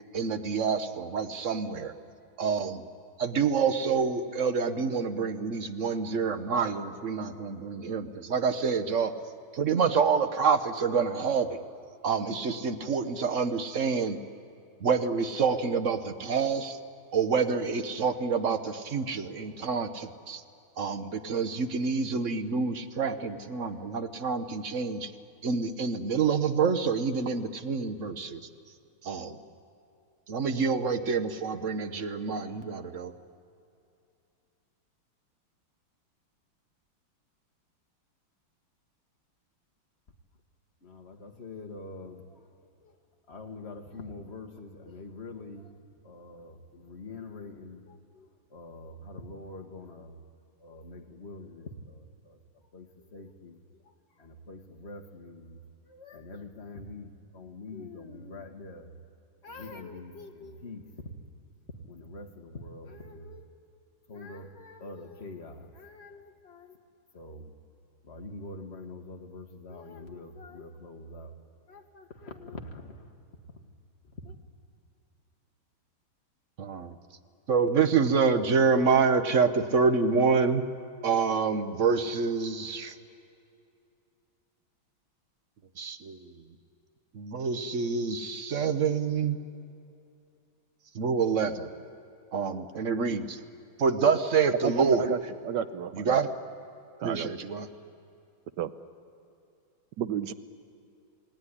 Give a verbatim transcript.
in the diaspora, right somewhere. Um, I do also, Elder, I do want to bring at least one Jeremiah if we're not going to bring him. Because like I said, y'all, pretty much all the prophets are going to have it. Um, it's just important to understand whether it's talking about the past or whether it's talking about the future in context. Um, because you can easily lose track in time. A lot of time can change in the, in the middle of a verse or even in between verses. Um, I'm gonna yield right there before I bring that Jeremiah. You got it, though. Now, like I said, uh, I only got a few more verses, and they really uh, reiterating uh, how the Lord gonna uh, make the wilderness uh, a, a place of safety and a place of refuge, and everything we gonna need gonna be right there. We gonna be in peace when the rest of the world is in total utter chaos. So, well, you can go ahead and bring those other verses out, and we'll we'll close out. Um, so this is uh, Jeremiah chapter thirty-one, um, verses, let's see, verses seven through eleven. Um, and it reads, "For thus saith the Lord." I got you. I got you, bro. You got it? Appreciate you, bro. What's up?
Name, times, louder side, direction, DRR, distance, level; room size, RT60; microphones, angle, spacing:
voice 1, 0.1-1.9 2.4-2.8 3.2-9.1 9.5-11.6 12.0-14.2 14.8-16.8 17.1-20.4 20.8-25.1 25.4-28.4 29.0-29.4 30.3-33.1 76.6-76.9 77.5-80.6 81.0-82.9 85.8-86.3 87.1-89.4 90.9-91.7 92.3-93.4 93.8-95.0 95.9-96.3 97.0-97.7, right 5 dB, 45° right, 9 dB, 1.1 m, -27 dB
voice 2, 40.8-42.9 43.3-50.2 50.6-52.4 52.7-55.6 55.9-58.9 59.4-60.9 61.9-63.5 64.1-66.8 67.1-67.5 68.0-71.3 71.7-73.1 74.2-74.3, left 2 dB, 35° left, 3 dB, 1.8 m, -45 dB
voice 3, 94.6-95.2 95.4-96.2 97.0-97.3 98.6-98.7 100.0-100.3, right 9 dB, 65° right, 12 dB, 1.4 m, -31 dB
28.5 x 18.5 x 10.0 m, 2.6 s
omnidirectional pair, 2.2 m